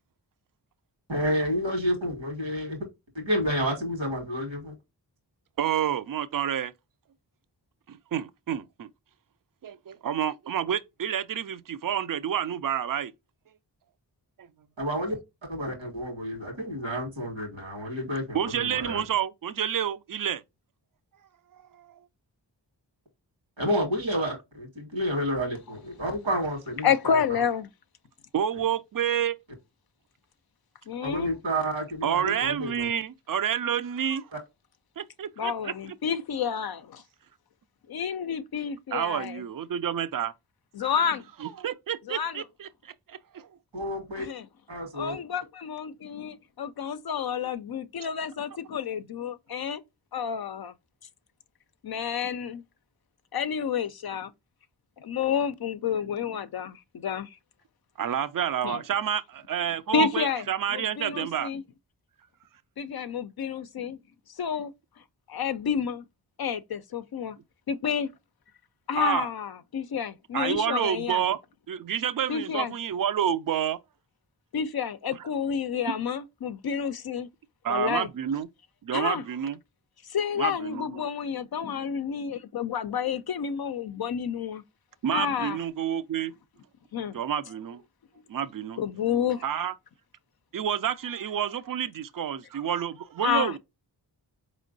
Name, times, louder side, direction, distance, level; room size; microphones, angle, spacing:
voice 1, 1.1-2.8 3.1-4.7 14.8-15.2 15.5-19.0 23.6-27.2 31.0-32.9 34.3-34.4 43.7-44.3 44.7-45.1, equal, 85° right, 1.9 m, -30 dB
voice 2, 5.6-6.7 7.9-8.9 9.6-13.1 14.4-14.5 18.3-20.4 21.8-21.9 28.3-29.4 32.0-34.3 35.0-35.7 38.9-40.3 40.8-40.9 41.4-43.5 58.0-61.5 69.0-69.3 70.3-71.4 71.7-73.8 77.6-78.5 78.8-79.6 80.4-81.1 85.0-86.3 87.1-87.8 88.3-88.8 89.4-89.7 90.5-93.6, right 9 dB, 50° right, 0.5 m, -29 dB
voice 3, 26.8-27.7 30.9-31.4 35.4-37.0 37.9-39.4 40.7-41.2 42.1-42.4 44.2-44.5 44.9-49.8 50.1-50.7 51.8-52.6 53.3-54.3 55.0-57.4 58.6-58.8 59.9-60.5 60.7-61.6 62.8-64.0 64.3-64.7 65.3-66.0 66.4-67.4 67.7-68.1 68.9-71.2 72.3-72.7 74.5-77.3 77.7-78.1 78.9-79.2 80.0-84.6 85.1-85.6 86.9-87.2 88.8-89.4 93.2-93.6, left 7 dB, 55° left, 0.5 m, -30 dB
4.4 x 3.1 x 2.5 m
cardioid pair, 50°, 44 cm